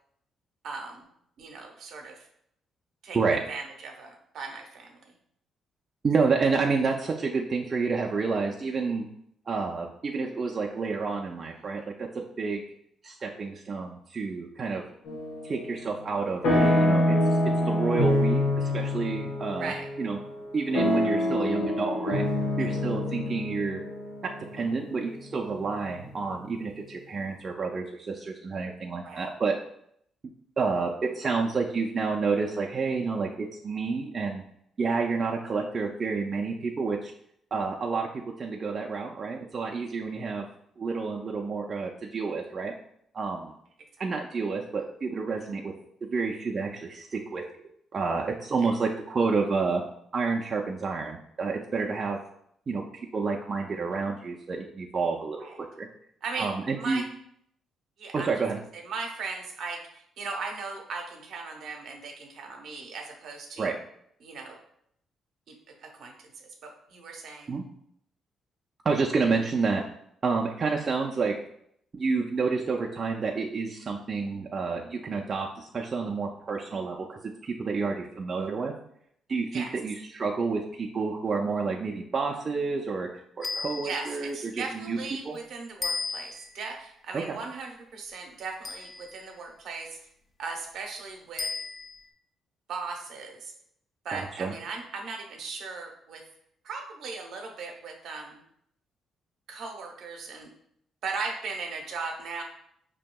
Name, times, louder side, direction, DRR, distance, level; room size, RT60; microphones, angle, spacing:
voice 1, 0.6-1.1 1.4-2.3 3.0-3.2 3.5-5.0 19.6-19.9 22.6-22.8 29.0-29.2 55.4-55.5 56.2-57.0 58.0-58.4 58.7-63.7 64.2-64.6 65.5-65.6 65.8-67.5 79.5-79.7 83.8-90.0 90.4-91.5 92.7-93.5 94.0-96.2 96.6-98.4 99.5-100.5 101.0-102.4, right 4 dB, 70° right, 2 dB, 0.7 m, -38 dB
voice 2, 6.0-9.1 9.5-12.7 13.0-14.8 15.4-17.2 17.6-20.2 20.5-22.2 22.6-23.8 24.2-29.6 30.6-34.4 34.8-37.1 37.5-38.1 38.4-40.5 40.8-42.7 43.1-43.5 44.0-45.7 46.1-47.4 47.9-49.8 50.1-52.2 52.7-52.8 53.1-55.9 56.4-57.0 58.1-58.6 63.6-63.8 67.5-67.6 68.8-69.8 70.2-71.3 71.9-78.7 79.3-83.1 83.4-85.0 85.2-85.4 87.1-87.4 94.1-94.5, right 4 dB, 40° right, -1 dB, 0.4 m, -29 dB
sound 1, 15.1-15.6 16.0-26.0, left 1 dB, 90° left, 1.0 m, -26 dB
sound 2, 83.4-84.3 85.8-86.7 88.6-89.4 91.4-92.1, left 3 dB, 30° left, 0.5 m, -35 dB
5.1 x 2.7 x 2.2 m, 0.70 s
cardioid pair, 90°, 0 cm